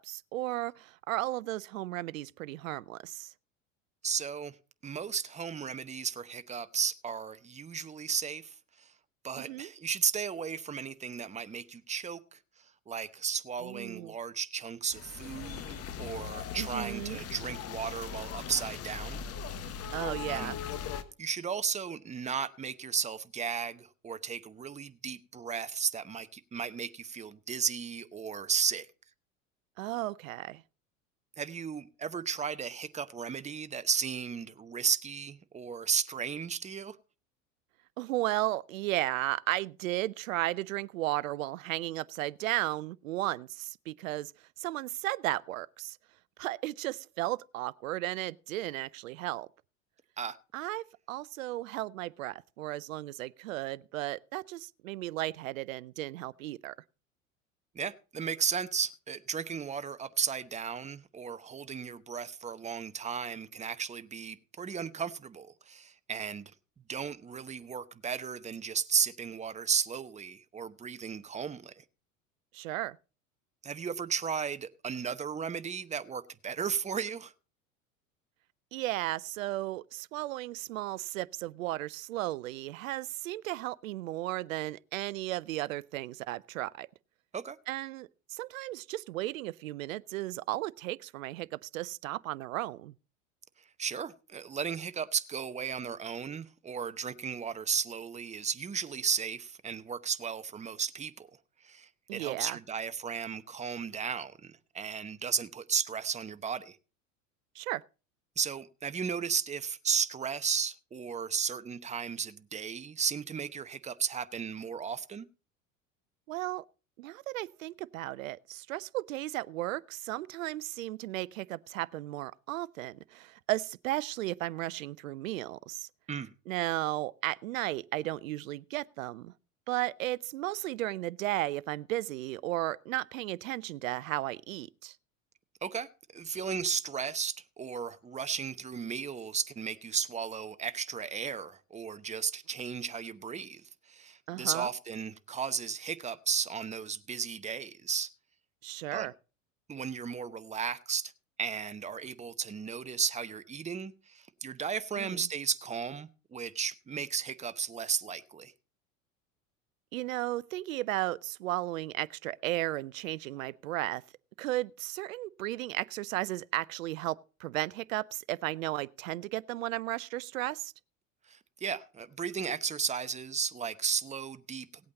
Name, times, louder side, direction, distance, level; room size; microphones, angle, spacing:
voice 1, 0.0-3.3 9.4-9.7 13.6-14.1 16.6-17.2 19.9-20.6 29.8-30.6 38.0-44.3 44.6-46.0 46.4-49.5 50.5-56.7 72.5-73.0 78.7-86.9 87.7-92.9 102.1-102.6 107.6-107.8 116.3-116.6 117.0-125.9 126.5-129.3 129.7-135.0 144.3-144.7 148.6-149.1 155.0-155.3 159.9-164.0 164.4-170.7, right 17 dB, 75° right, 0.6 m, -34 dB
voice 2, 4.0-4.6 4.8-8.9 9.2-12.4 12.9-19.2 20.3-20.5 21.2-28.9 31.4-37.0 50.2-50.4 57.7-66.5 66.9-71.8 73.6-77.3 87.3-87.6 93.8-101.3 101.6-106.8 108.4-115.2 126.1-126.3 135.6-148.1 148.9-149.1 149.7-151.1 151.4-158.5 171.3-174.7, right 6 dB, 15° right, 0.8 m, -34 dB
sound 1, 14.9-21.0, left 7 dB, 35° left, 1.3 m, -39 dB
17.5 x 8.5 x 4.0 m
hypercardioid pair, 80°, 41 cm